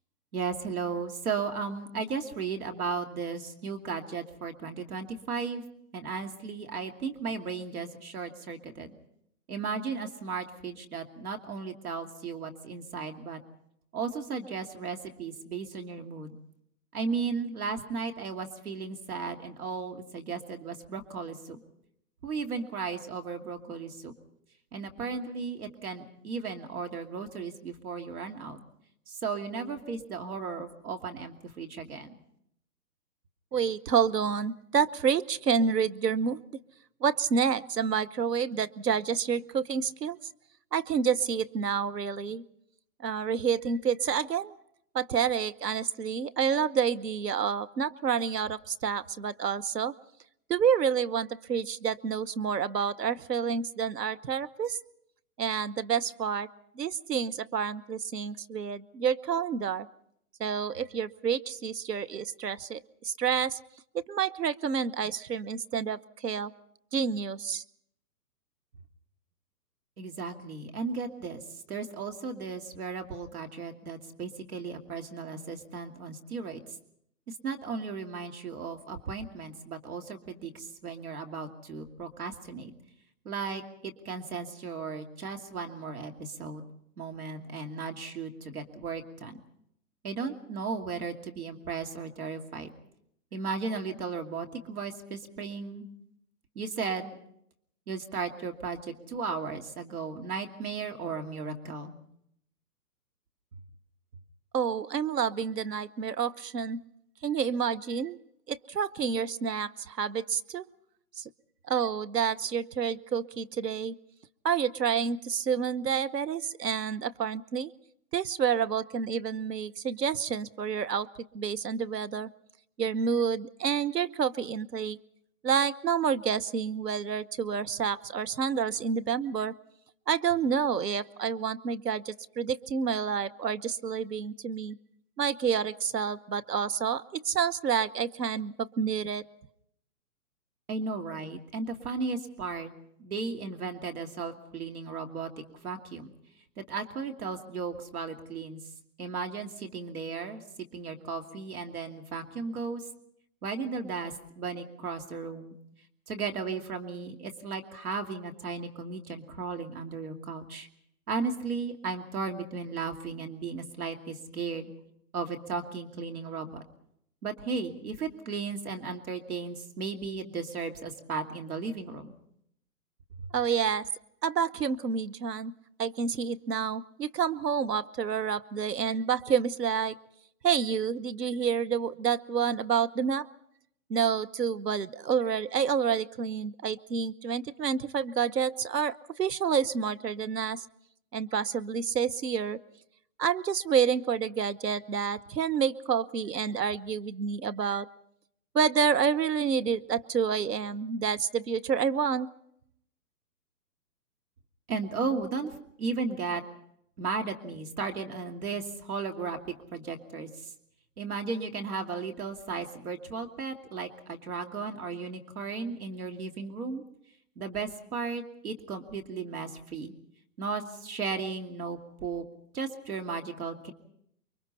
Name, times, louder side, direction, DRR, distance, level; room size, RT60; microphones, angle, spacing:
voice 1, 0.3-5.6 5.9-9.0 9.5-13.4 13.9-16.4 16.9-21.6 22.2-24.1 24.7-28.6 29.1-32.2 70.0-71.4 71.7-76.6 77.4-82.7 83.2-86.6 87.0-89.4 90.0-92.7 93.3-95.9 96.6-97.2 97.9-102.0 140.7-142.7 143.0-145.3 145.6-146.1 146.6-148.6 149.0-150.4 150.7-152.8 153.4-155.6 156.1-160.7 161.1-164.7 165.1-166.6 167.2-172.2 204.7-206.4 207.0-210.3 211.0-216.8 217.4-219.9 220.4-222.2 222.5-223.7, right 5 dB, 65° right, 5 dB, 2.7 m, -35 dB
voice 2, 33.5-36.4 37.0-40.2 40.7-42.4 43.0-44.5 44.9-49.9 50.5-54.8 55.4-56.5 56.8-59.9 60.4-63.6 63.9-66.5 66.9-67.6 104.5-106.8 107.2-108.2 108.5-110.7 111.2-111.3 111.7-114.0 114.4-117.7 118.1-121.1 121.3-122.3 122.8-125.0 125.4-129.5 130.1-134.8 135.2-139.2 173.3-173.9 174.2-175.5 175.8-179.9 180.4-183.3 183.9-190.6 191.1-192.6 193.2-197.9 198.5-202.3, right 7 dB, 85° right, 14 dB, 1.1 m, -29 dB
29.5 x 23.0 x 4.2 m, 0.73 s
hypercardioid pair, 150°, 48 cm